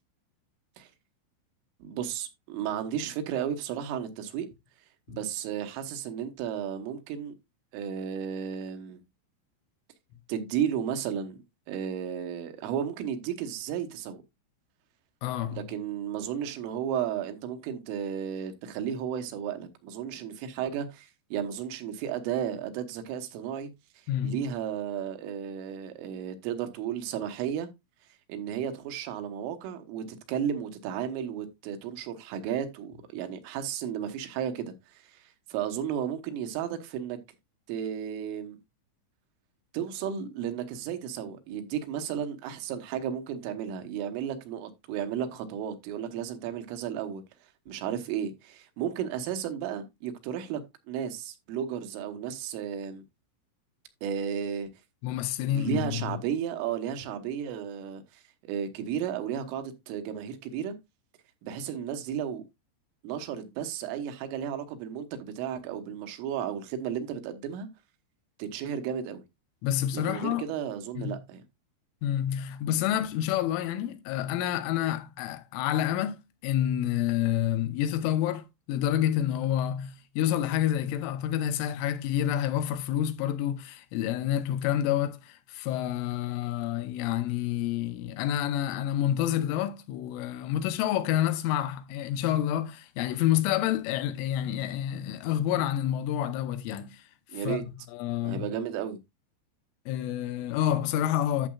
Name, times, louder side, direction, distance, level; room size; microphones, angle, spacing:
voice 1, 1.8-4.5 5.1-7.4 7.7-9.0 10.3-11.4 11.7-14.2 15.5-23.7 24.2-27.7 28.3-35.2 35.5-37.2 37.7-38.6 39.7-47.2 47.7-50.6 50.9-53.1 54.0-54.7 55.5-60.7 61.4-62.4 63.0-67.7 68.4-69.2 69.9-71.4 97.3-97.6 98.2-99.0, right 9 dB, 90° right, 3.7 m, -33 dB
voice 2, 15.2-15.6 24.1-24.5 55.0-56.2 69.6-70.5 71.0-71.2 72.0-76.2 76.4-97.0 97.4-98.5 99.9-101.5, left 11 dB, 85° left, 3.3 m, -28 dB
11.5 x 7.3 x 2.3 m
omnidirectional pair, 5.6 m